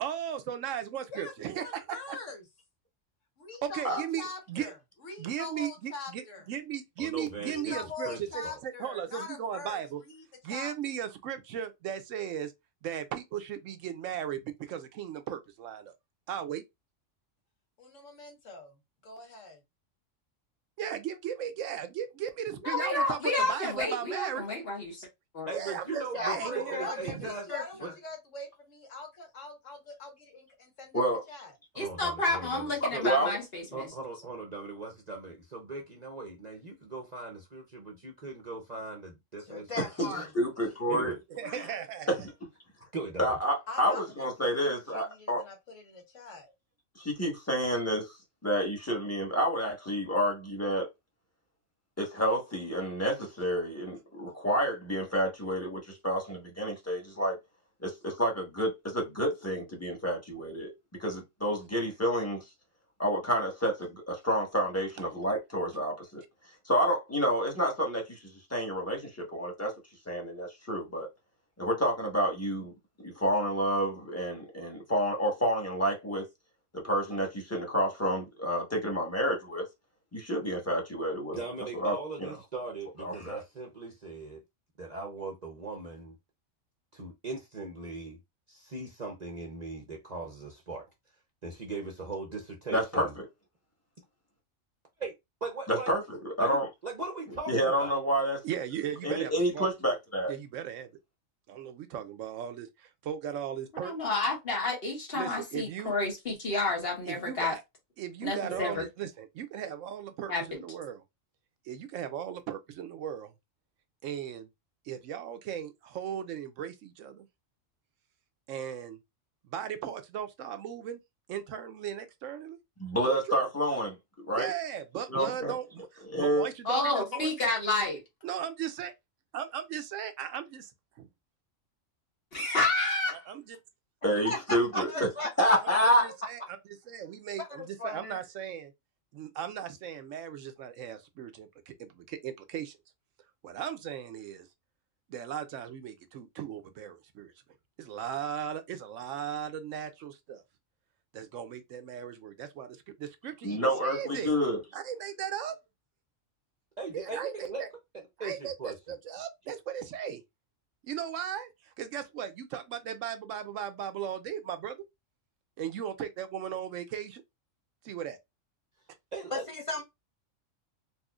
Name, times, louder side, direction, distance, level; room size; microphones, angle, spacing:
voice 1, 0.0-2.2 3.6-4.7 5.2-10.0 10.4-12.5 12.8-15.9 16.3-16.6 20.8-24.4 25.5-27.3 41.4-42.1 98.4-99.7 100.3-100.9 101.5-104.0 105.1-105.9 107.1-107.6 108.0-111.0 111.7-113.3 114.0-114.5 114.9-117.3 118.5-119.0 119.5-121.0 121.3-122.6 123.0-123.4 124.4-127.3 128.2-128.9 129.3-130.6 133.1-133.6 134.7-135.0 135.8-136.4 136.9-138.7 139.1-142.7 143.4-144.5 145.1-147.3 147.8-150.4 151.1-154.3 154.7-155.6 156.9-157.7 158.2-160.2 160.8-164.8 165.6-167.2 167.8-168.2, right 9 dB, 80° right, 0.9 m, -37 dB
voice 2, 1.1-2.4 3.4-6.4 7.4-10.2 10.5-10.7 17.8-18.8 19.0-19.6 26.8-31.5 43.7-44.5 44.9-46.5, left 3 dB, 75° left, 1.4 m, -43 dB
voice 3, 7.0-8.6 25.5-27.5 27.8-27.9 31.7-33.1 33.7-39.7 40.0-40.2 40.9-41.2 42.9-43.3 81.3-84.4 84.8-86.2 86.9-88.2 88.5-90.9 91.4-93.1 95.0-95.1 95.4-95.9 96.4-97.9 108.5-108.9 156.8-157.6 157.9-158.7 169.1-169.4, right 3 dB, 40° right, 0.7 m, -39 dB
voice 4, 22.6-25.1 25.3-25.5 31.8-33.9 103.8-107.5 108.2-108.8 110.3-110.6 126.6-128.0 132.3-133.2, left 2 dB, 50° left, 1.5 m, -30 dB
voice 5, 26.1-27.9 39.5-40.3 134.2-135.3 137.5-138.2 169.3-169.8, left 2 dB, 30° left, 0.8 m, -36 dB
voice 6, 32.8-33.4 40.0-41.1 41.5-41.6 43.2-45.4 47.0-48.1 48.4-50.9 52.0-57.4 57.8-60.7 61.0-62.4 63.0-66.2 66.7-68.2 68.5-69.7 70.1-71.1 71.6-72.7 73.0-76.3 76.7-79.6 80.1-81.4 81.7-82.3 83.0-83.4 92.7-93.1 95.7-96.0 96.4-96.7 97.5-98.4 99.0-100.3 122.8-123.9 124.3-124.5 125.1-125.6 126.1-126.5 134.0-134.9 135.4-136.0 153.4-154.6, equal, 10° left, 1.1 m, -29 dB
4.2 x 2.5 x 2.4 m
omnidirectional pair, 1.3 m